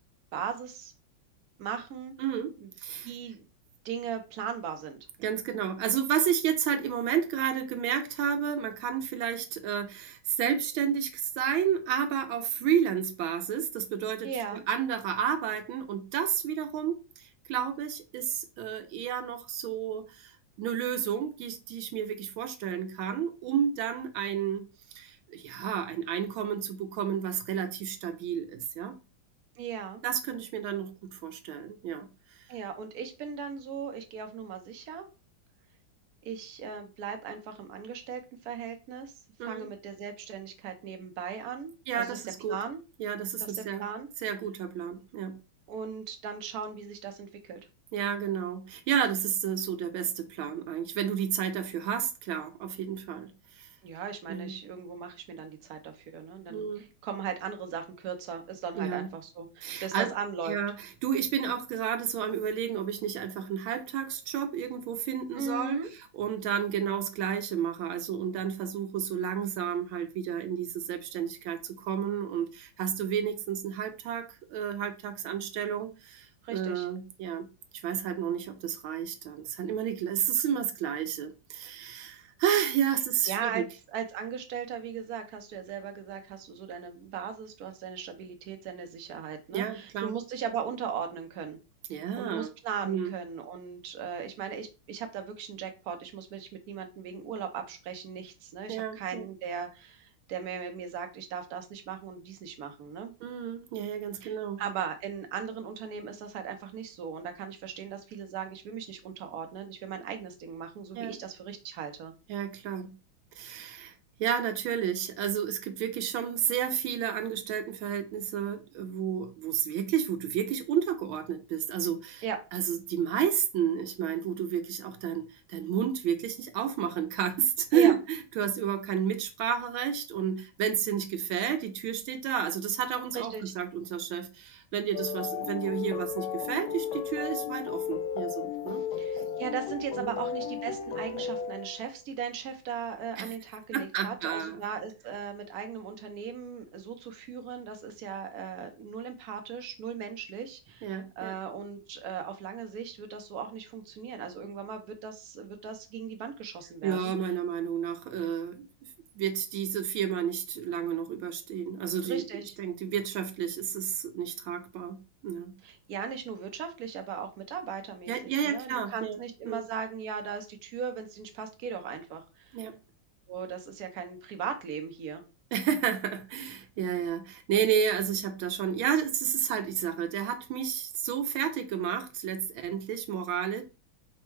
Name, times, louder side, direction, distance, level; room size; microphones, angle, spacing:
voice 1, 0.3-0.9 1.6-2.1 2.6-2.7 3.0-3.4 3.8-5.0 14.2-14.6 29.6-30.0 32.5-35.1 36.2-39.1 39.4-42.2 42.5-42.8 43.4-44.1 45.7-47.6 53.8-60.6 65.3-65.9 76.4-76.9 83.3-91.6 91.9-103.1 104.2-112.1 122.2-122.4 127.7-127.9 133.1-133.4 138.7-157.1 162.0-162.4 165.6-172.6 173.3-175.2, right 7 dB, 60° right, 1.0 m, -38 dB
voice 2, 2.2-2.5 2.8-3.1 5.2-14.3 14.7-24.7 24.9-28.9 30.0-32.1 32.3-32.4 39.4-39.7 41.9-42.6 43.0-43.8 44.2-45.4 47.9-53.7 54.3-54.5 56.5-56.8 58.8-59.1 59.6-60.1 60.5-60.7 61.0-65.8 66.1-77.5 77.8-83.6 89.5-90.1 91.9-92.5 92.8-93.1 98.7-99.3 103.2-104.6 110.9-111.2 112.3-112.9 113.3-113.9 114.2-122.2 122.5-138.8 140.0-140.2 143.2-143.3 143.7-144.6 150.8-151.3 156.8-158.7 159.1-162.2 162.6-165.5 168.1-169.2 169.4-169.6 172.5-172.8 175.5-183.6, right 9 dB, 85° right, 1.4 m, -31 dB
sound 1, 134.9-141.9, left 8 dB, 85° left, 1.5 m, -34 dB
4.5 x 2.2 x 4.5 m
omnidirectional pair, 2.2 m